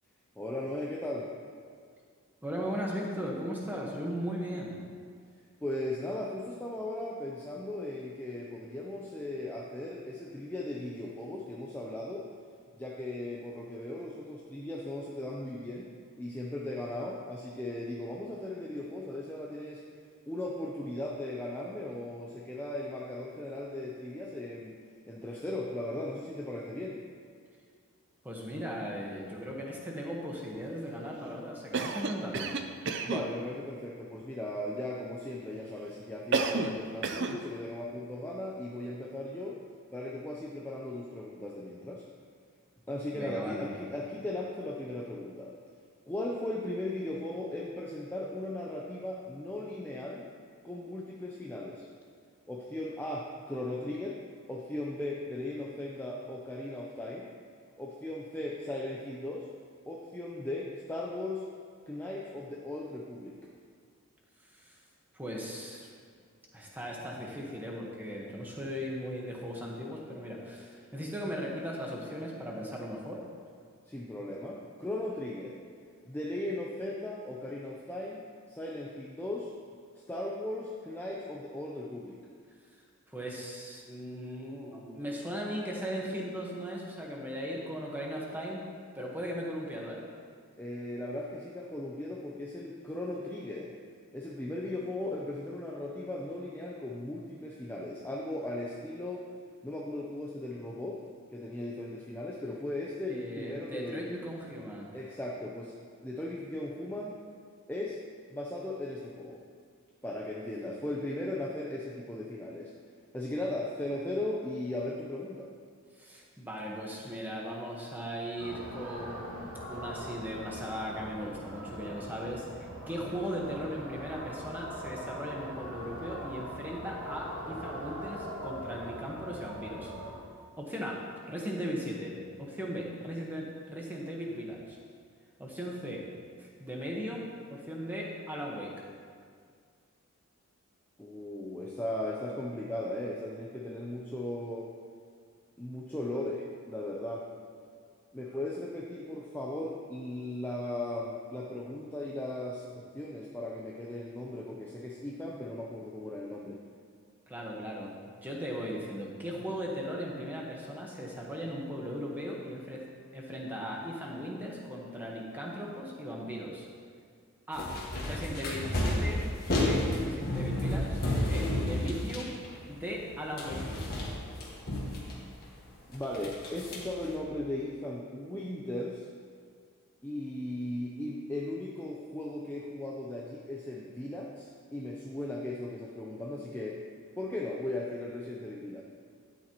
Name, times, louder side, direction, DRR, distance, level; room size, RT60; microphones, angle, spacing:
voice 1, 0.4-1.3 5.6-12.3 12.8-15.9 16.2-19.8 20.3-24.7 25.1-27.0 33.0-39.6 39.9-42.0 42.9-45.5 46.1-50.2 50.6-51.8 52.5-54.2 54.5-57.3 57.8-59.5 59.9-61.4 61.9-63.4 73.8-75.5 76.0-79.5 80.1-82.2 90.6-93.7 94.1-99.2 99.6-101.0 101.3-104.2 104.9-105.7 106.0-107.1 107.7-108.0 108.3-109.4 110.0-112.7 113.1-115.5 141.0-144.7 145.6-147.3 148.1-156.6 175.9-179.1 180.0-186.8 187.2-188.8, left 1 dB, 10° left, -3 dB, 0.6 m, -37 dB
voice 2, 2.4-4.8 28.2-32.5 43.1-43.7 64.5-64.8 65.1-65.9 66.5-73.2 83.1-88.6 88.9-90.0 103.1-105.0 116.0-129.9 130.6-131.0 131.2-132.1 132.4-134.8 135.4-136.0 136.4-137.2 137.5-138.7 157.3-162.8 163.1-166.7 167.5-167.7 168.0-171.0 171.3-172.3 172.7-174.0, equal, 10° right, -2 dB, 1.3 m, -38 dB
Cough, 31.7-33.3 36.3-36.8 37.0-37.4, right 4 dB, 55° right, 0.6 m, -30 dB
sound 1, 118.4-130.1, equal, 80° right, 2.8 m, -41 dB
sound 2, 167.5-173.1 173.4-175.5 175.9-177.2, left 1 dB, 45° left, 1.8 m, -32 dB
12.5 x 9.4 x 3.0 m, 2.1 s
head